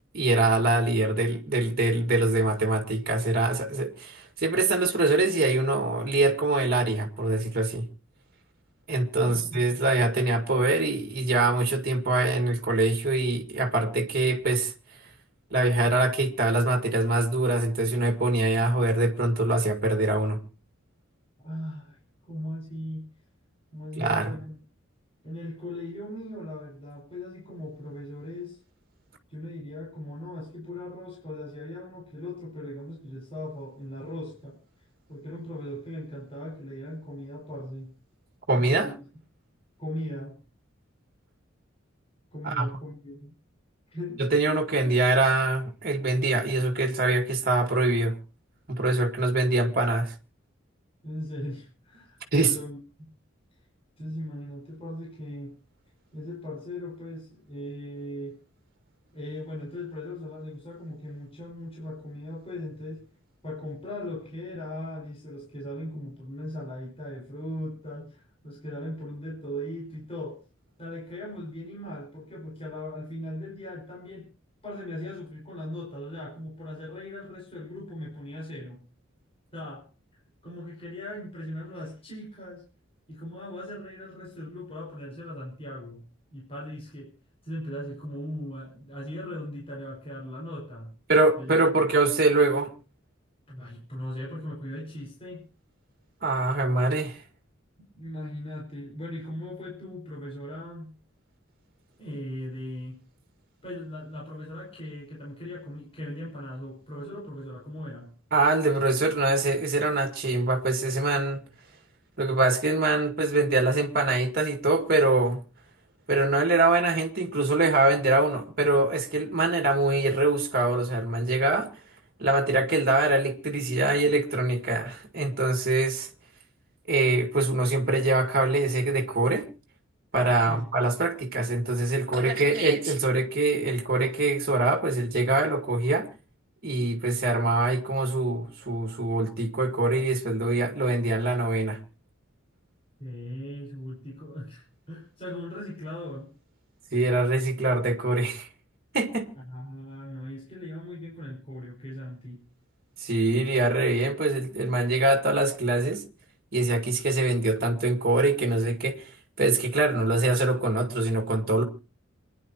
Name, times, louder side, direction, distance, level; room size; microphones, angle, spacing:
voice 1, 0.1-7.9 8.9-14.7 15.5-20.4 24.0-24.4 38.5-38.9 42.4-42.7 44.2-48.2 48.7-50.1 52.3-52.6 91.1-92.7 96.2-97.2 108.3-111.4 112.2-115.4 116.1-121.7 122.2-126.1 126.9-129.5 130.1-136.1 136.6-141.8 146.9-148.5 148.9-149.3 153.0-156.1 156.5-159.1 159.4-161.6, right 2 dB, 50° right, 2.0 m, -24 dB
voice 2, 9.2-9.6 21.4-22.0 22.3-23.1 23.7-24.5 25.2-28.6 29.3-34.6 35.1-37.9 38.5-39.0 39.8-40.4 42.3-43.3 43.9-44.2 51.0-53.1 54.0-55.6 56.1-58.4 59.1-63.1 63.4-70.4 70.8-74.3 74.6-78.8 79.5-79.9 80.4-82.6 83.1-86.1 86.3-87.1 87.4-90.9 91.4-91.6 93.5-95.5 97.9-101.0 102.0-103.0 103.6-108.1 130.4-130.6 143.0-146.3 149.4-152.4, left 1 dB, 30° left, 5.2 m, -38 dB
27.5 x 10.5 x 2.9 m
head